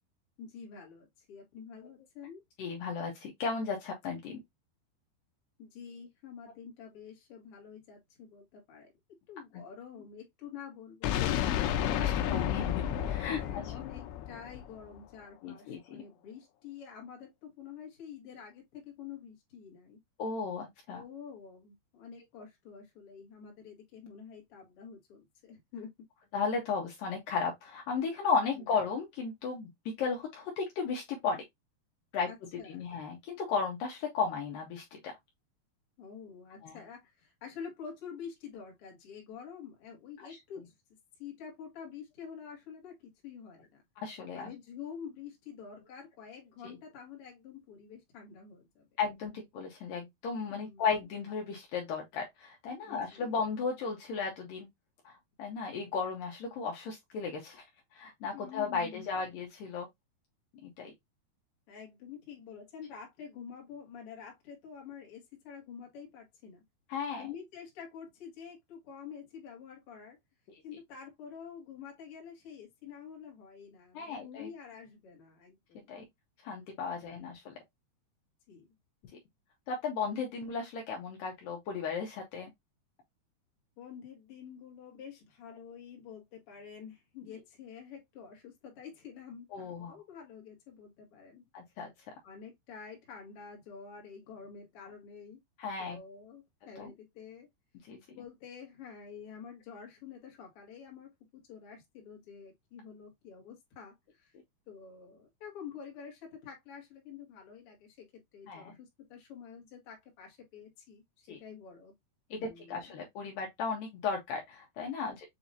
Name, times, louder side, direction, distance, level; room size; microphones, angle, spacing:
voice 1, 0.4-2.4 5.6-8.9 9.3-12.2 13.0-20.0 20.9-25.9 28.5-28.8 32.3-32.9 36.0-40.7 41.2-43.0 43.2-43.8 44.3-49.0 50.5-50.9 52.8-53.3 58.3-59.3 61.7-66.6 67.2-70.2 70.6-75.9 76.9-77.3 78.5-78.7 83.8-91.4 92.2-95.4 95.8-97.5 98.1-104.3 104.7-111.9 112.3-113.0 115.0-115.3, left 7 dB, 50° left, 2.0 m, -48 dB
voice 2, 2.6-4.4 12.0-13.7 15.4-16.0 20.2-21.0 26.3-29.7 30.0-31.4 32.1-32.3 32.7-35.2 36.6-36.8 44.0-44.5 46.6-46.8 49.0-54.7 55.1-57.6 58.0-59.9 60.6-60.9 66.9-67.3 73.9-74.5 75.9-76.0 76.4-77.5 79.7-82.5 89.5-90.0 91.5-91.9 95.6-96.0 96.8-96.9 97.9-98.0 108.5-108.6 111.3-111.4 112.3-115.3, left 5 dB, 70° left, 2.4 m, -35 dB
sound 1, 11.0-15.0, left 10 dB, 85° left, 2.6 m, -31 dB
7.1 x 2.8 x 2.6 m
omnidirectional pair, 4.5 m